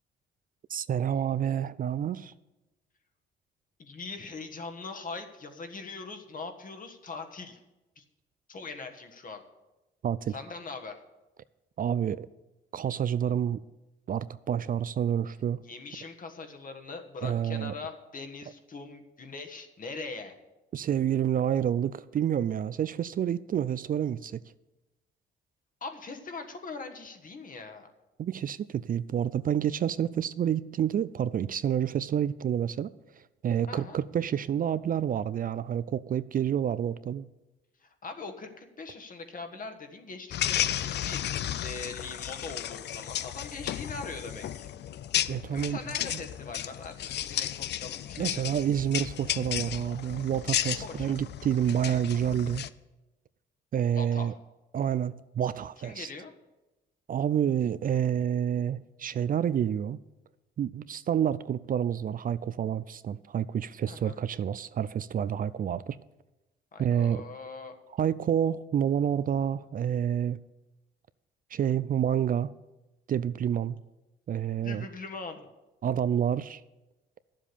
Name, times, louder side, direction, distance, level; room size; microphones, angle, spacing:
voice 1, 0.7-2.3 10.0-10.4 11.8-12.3 12.7-13.6 14.1-15.6 17.2-17.7 20.7-24.4 28.2-32.9 33.4-37.3 45.3-45.8 48.2-52.7 53.7-54.3 54.7-56.1 57.1-60.0 60.6-66.0 66.8-67.2 68.0-70.4 71.5-72.5 73.1-73.8 74.3-74.9 75.8-76.6, right 9 dB, 45° right, 0.4 m, -28 dB
voice 2, 3.8-7.6 7.9-8.0 8.5-9.4 10.3-11.0 15.6-20.4 25.8-27.9 33.7-34.0 37.8-44.7 45.5-48.5 50.8-51.1 53.9-54.4 55.8-56.3 63.9-64.2 66.7-67.8 74.6-75.5, left 4 dB, 45° left, 1.5 m, -41 dB
sound 1, 40.3-52.7, left 11 dB, 60° left, 0.5 m, -33 dB
11.0 x 7.5 x 6.9 m
cardioid pair, 90°, 20 cm